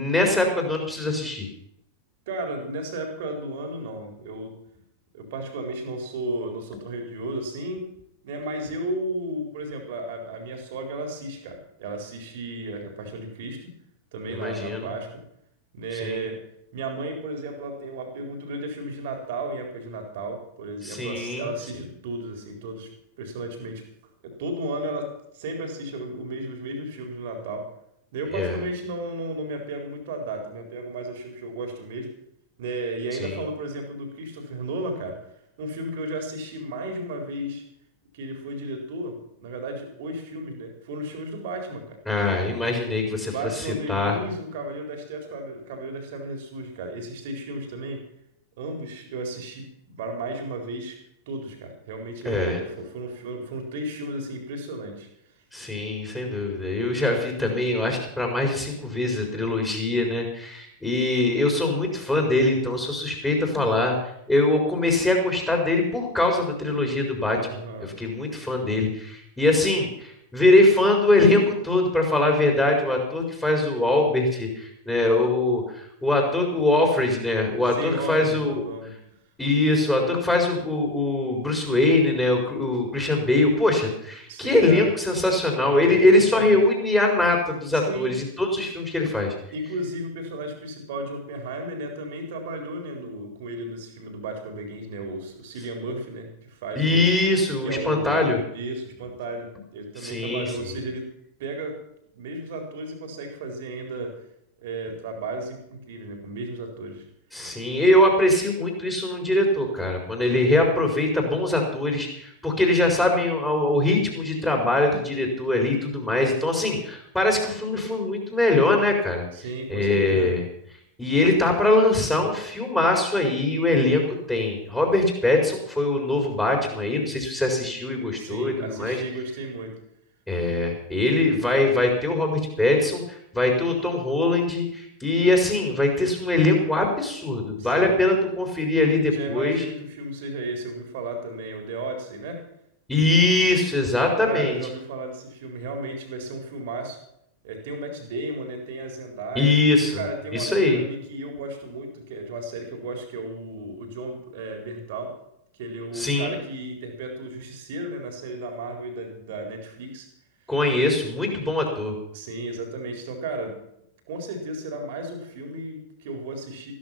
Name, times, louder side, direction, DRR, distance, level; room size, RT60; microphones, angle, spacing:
voice 1, 0.0-1.5 14.3-14.9 15.9-16.2 20.8-21.5 28.3-28.6 33.2-33.4 42.1-44.2 52.2-52.6 55.5-63.9 64.3-67.4 67.8-78.6 79.4-89.3 96.7-98.4 100.0-100.8 107.3-119.2 119.7-120.4 121.0-129.0 130.3-139.7 142.9-144.5 149.3-150.0 150.3-150.8 155.9-156.4 160.5-162.0, left 2 dB, 5° left, 1 dB, 4.6 m, -22 dB
voice 2, 2.3-4.6 5.1-7.9 8.2-13.7 14.1-15.2 15.7-16.4 16.7-22.9 23.2-23.8 24.2-27.7 28.1-32.1 32.6-35.2 35.6-37.6 38.1-42.0 43.2-48.0 48.6-51.0 51.3-55.1 67.4-67.9 77.8-78.9 84.3-84.9 85.6-86.0 86.3-86.6 87.7-88.2 88.5-88.6 89.5-97.1 97.6-98.2 98.5-101.1 101.4-101.8 102.1-104.2 104.6-107.0 119.3-120.4 128.2-129.7 137.6-138.0 139.0-142.4 144.2-147.0 147.4-149.6 150.0-155.2 155.6-160.1 161.3-161.5 162.1-163.6 164.1-166.7, right 2 dB, 55° right, 4 dB, 4.4 m, -34 dB
15.5 x 14.0 x 5.9 m, 0.74 s
figure-of-eight pair, 90°, 0 cm